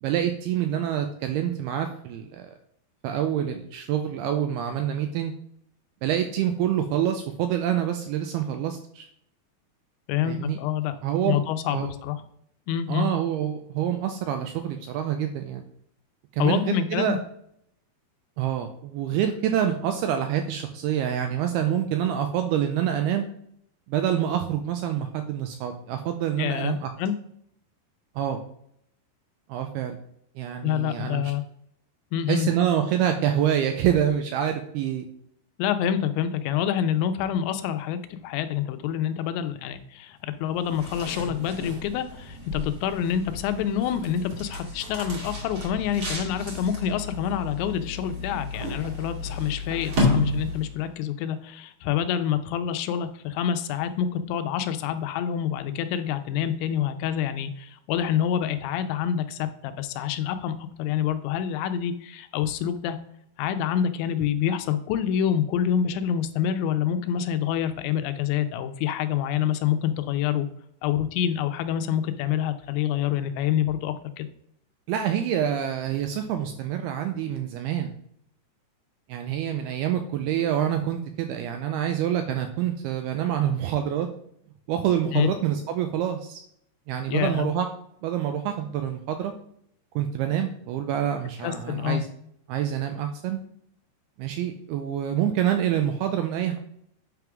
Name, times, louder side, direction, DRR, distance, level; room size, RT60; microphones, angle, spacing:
voice 1, 0.0-2.5 3.0-5.3 6.0-9.1 10.2-10.6 11.0-11.4 11.7-11.9 12.9-15.6 16.3-17.2 18.4-23.3 23.9-26.9 28.2-28.4 29.5-30.0 30.4-31.3 32.3-35.1 74.9-77.9 79.1-84.1 84.7-86.4 86.9-87.7 88.0-89.3 90.0-92.1 92.5-93.4 94.2-96.6, right 10 dB, 85° right, 6 dB, 2.3 m, -26 dB
voice 2, 10.1-11.0 11.2-12.2 12.7-13.1 16.4-17.2 26.4-27.1 30.6-31.4 32.1-32.5 35.6-63.0 63.4-70.5 70.8-74.3 85.1-85.3 87.1-87.5 91.4-92.0, left 9 dB, 90° left, 10 dB, 3.0 m, -27 dB
sound 1, 40.6-50.9, left 2 dB, 40° right, 1.5 m, -31 dB
9.3 x 3.6 x 5.8 m, 0.69 s
omnidirectional pair, 5.1 m